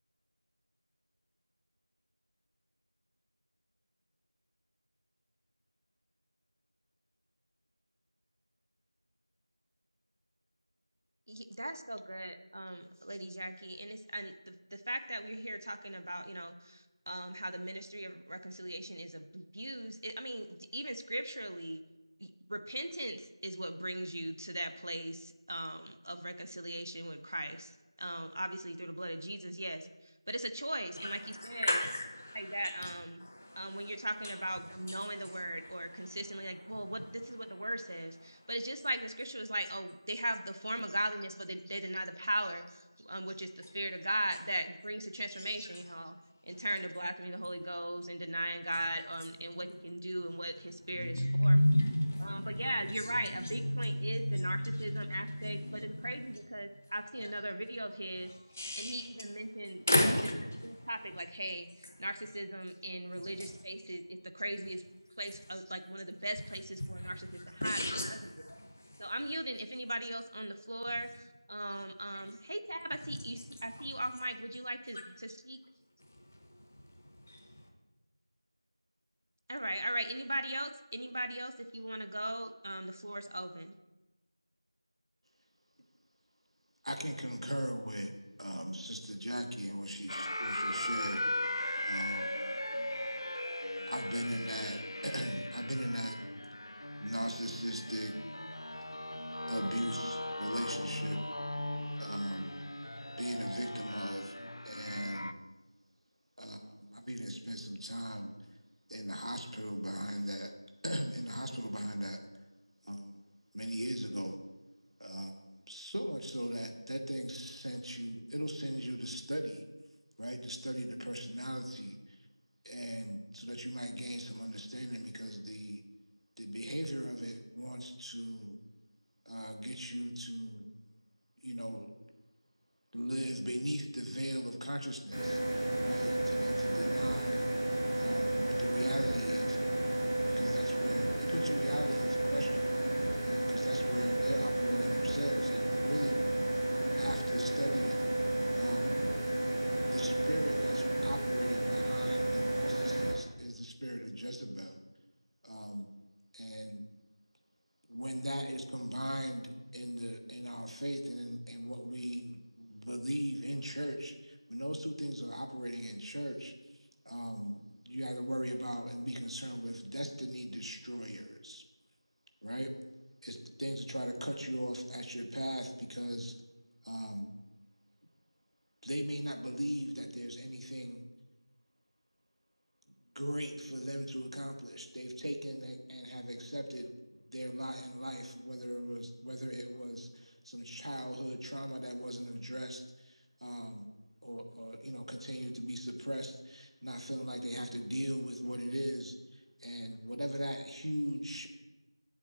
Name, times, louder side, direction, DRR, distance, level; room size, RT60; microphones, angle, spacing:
voice 1, 11.3-21.8 22.2-27.7 28.0-29.9 30.3-31.7 32.3-33.3 33.6-46.2 46.4-51.6 52.2-58.3 58.7-59.9 60.6-64.8 65.2-67.8 68.1-68.3 69.0-75.6 79.5-83.8, right 1 dB, 35° right, 9 dB, 0.4 m, -39 dB
voice 2, 31.0-32.9 33.2-34.0 34.2-34.3 34.9-35.4 35.6-36.2 36.7-37.0 45.2-45.7 46.5-46.6 50.9-56.3 58.5-59.1 59.9-60.9 63.4-63.5 67.0-67.1 67.6-69.1 72.1-72.3 73.1-73.2 76.1-77.6, left 1 dB, 25° left, 3 dB, 0.8 m, -34 dB
voice 3, 86.8-88.1 88.4-91.3 91.8-92.4 93.9-96.2 97.0-98.2 99.5-101.2 102.0-102.6 103.2-104.3 104.6-105.4 106.4-108.4 108.9-110.5 110.8-112.2 112.8-113.2 113.5-114.4 115.0-119.6 120.2-122.0 122.6-125.8 126.4-128.6 129.2-130.7 131.4-131.9 132.9-139.6 140.2-142.7 143.2-146.3 146.8-148.0 148.5-149.1 149.7-154.8 155.4-155.9 156.3-156.8 157.9-166.5 167.0-171.6 172.4-172.7 173.2-176.3 176.8-177.3 178.8-181.1 183.1-193.9 194.2-201.5, equal, 90° right, 5 dB, 1.4 m, -38 dB
sound 1, 90.1-105.3, left 1 dB, 65° left, 0.5 m, -38 dB
sound 2, 135.1-153.1, right 1 dB, 10° right, 0.8 m, -32 dB
8.3 x 7.4 x 4.2 m, 1.1 s
figure-of-eight pair, 175°, 3 cm